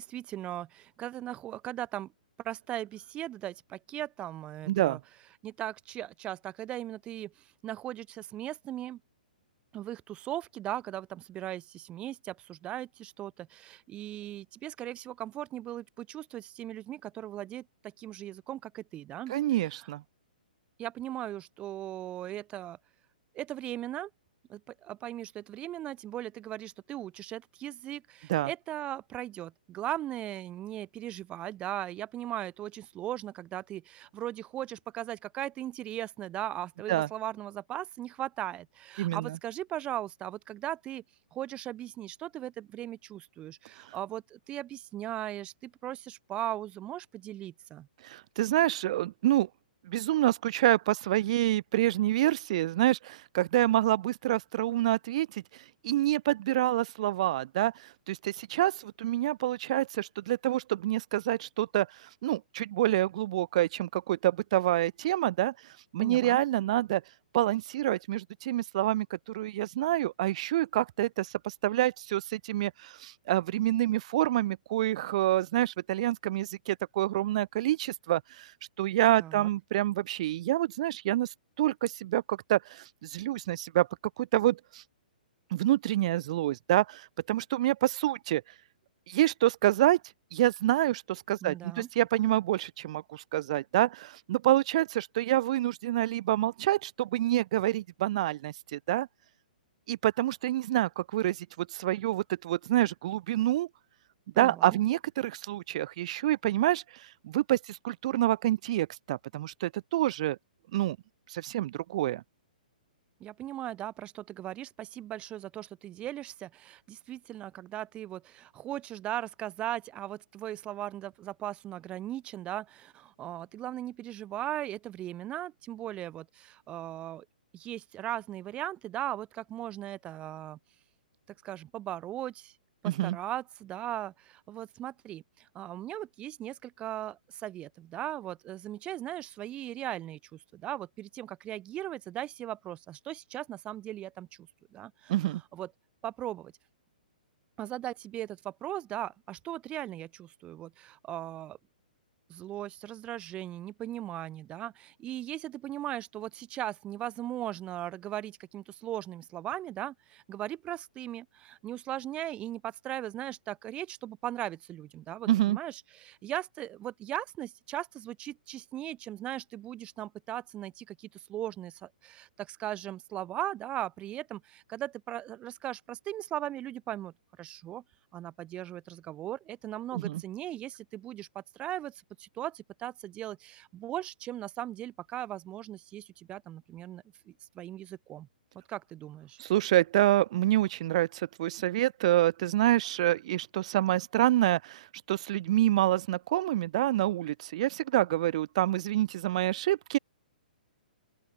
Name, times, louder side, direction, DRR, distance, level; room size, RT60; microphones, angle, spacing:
voice 1, 0.0-2.1 2.4-5.0 5.4-9.0 9.7-19.3 19.7-19.9 20.8-22.8 23.3-24.1 24.5-41.0 41.3-47.9 66.0-66.4 79.2-79.5 91.4-91.9 104.3-104.8 113.2-127.2 127.5-130.6 131.4-132.6 132.8-145.1 145.5-145.7 146.0-146.5 147.6-151.6 152.3-177.8 178.1-188.3 188.7-189.4, right 13 dB, 25° right, 3.1 m, -38 dB
voice 2, 4.7-5.0 19.3-20.0 28.3-28.5 36.9-37.1 39.0-39.4 48.0-49.5 49.8-65.5 65.9-67.0 67.3-78.5 78.8-81.3 81.6-83.9 84.2-84.8 85.5-88.4 89.1-90.0 90.3-99.1 99.9-103.7 104.4-110.4 110.7-111.0 111.3-112.2 132.8-133.2 145.1-145.4 165.3-165.6 179.9-180.2 189.4-200.0, right 14 dB, 45° right, 2.0 m, -27 dB
open air
figure-of-eight pair, 120°, 5 cm